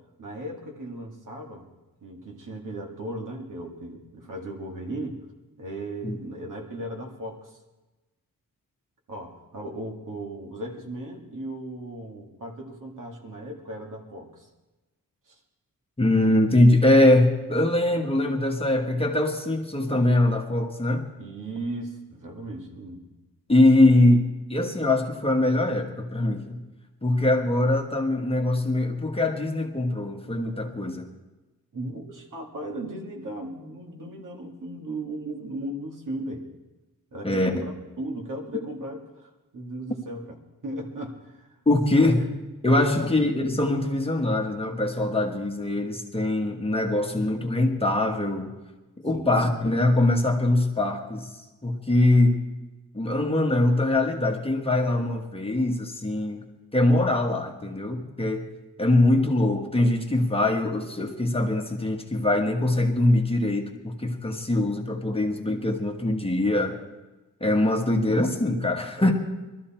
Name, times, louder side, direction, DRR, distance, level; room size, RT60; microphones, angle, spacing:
voice 1, 0.2-1.7 2.0-5.2 5.6-7.6 9.1-14.5 15.3-15.4 21.2-23.0 31.7-36.5 37.1-40.3 40.6-41.5 42.0-42.2 42.6-43.1 49.1-49.3, right 1 dB, 65° right, 1 dB, 2.4 m, -36 dB
voice 2, 16.0-21.0 23.5-26.6 27.0-31.1 37.2-37.7 41.7-42.2 42.6-48.5 49.0-51.3 51.6-52.4 52.9-56.4 56.7-58.5 58.8-66.7 67.4-69.1, left 1 dB, 15° left, 2 dB, 1.3 m, -22 dB
22.0 x 13.0 x 4.4 m, 1.1 s
wide cardioid pair, 180°, 35 cm